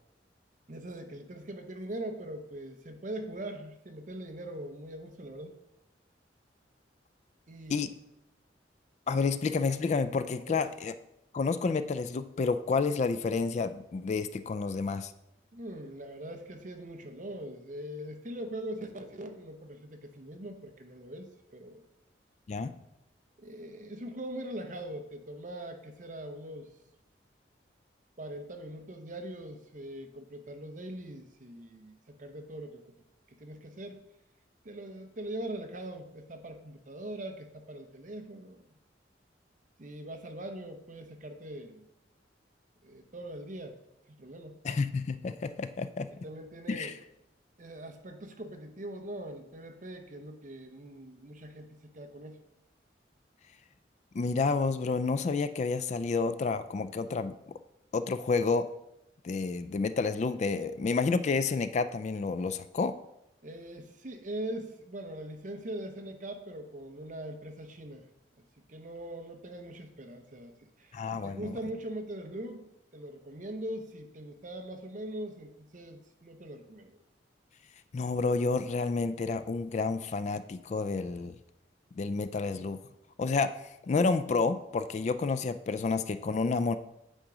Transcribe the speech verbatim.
Esa de que le tienes que meter dinero, pero pues se puede jugar sin meterle dinero muy a gusto, la verdad. Y Y, a ver, explícame, explícame, porque claro, eh, conozco el Metal Slug, pero ¿cuál es la diferencia de este con los demás? mm, la verdad es que sí es mucho, ¿no? El estilo de juego sí es parecido, no por decirte que es el mismo, porque no lo es, pero ¿Ya? eh, es un juego muy relajado. Te toma, que será, unos cuarenta minutos diarios eh, completar los dailies y sacarte todo lo que, que tienes que hacer. Te lo, te lo lleva relajado. Está para computadora, que está para el teléfono. Si vas al baño, puedes sacarte eh, todo el día, sin problema. Y también tiene eh, aspectos competitivos, ¿no? El PvP, que es lo que mm, mucha gente se queda con eso. Mira vos, bro, no sabía que había salido otra, como que otra, otro juego de, de Metal Slug. De, me imagino que S N K también lo, lo sacó. Eh, sí, es, bueno, la licencia de S N K, pero con una empresa china. Así que no, no tengas mucha esperanza. Si, si Ah, te bueno, gusta bueno. mucho Metal Slug, te lo recomiendo. Si te gustaba más o menos, entonces no te lo recomiendo. No, bro, yo realmente era un gran fanático del, del Metal Slug. O sea, no era un pro, porque yo conocía personas que con un amor.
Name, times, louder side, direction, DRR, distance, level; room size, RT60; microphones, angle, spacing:
voice 1, 0.7-5.5 7.5-7.9 10.5-10.6 15.5-21.3 21.5-21.8 23.4-26.7 28.2-32.9 33.3-34.0 34.6-38.6 39.8-41.9 42.8-43.8 44.2-44.6 46.1-47.0 47.6-52.4 63.4-68.0 68.7-72.6 72.9-76.9, right 1 dB, 45° right, 6 dB, 0.8 m, -42 dB
voice 2, 9.1-10.9 11.3-15.1 22.5-22.7 44.6-46.1 46.7-46.9 54.1-57.4 57.9-58.7 59.2-62.9 70.9-71.4 77.9-81.4 82.0-82.8 83.2-86.8, left 4 dB, 40° left, 12 dB, 0.3 m, -30 dB
8.9 x 3.9 x 4.8 m, 0.86 s
head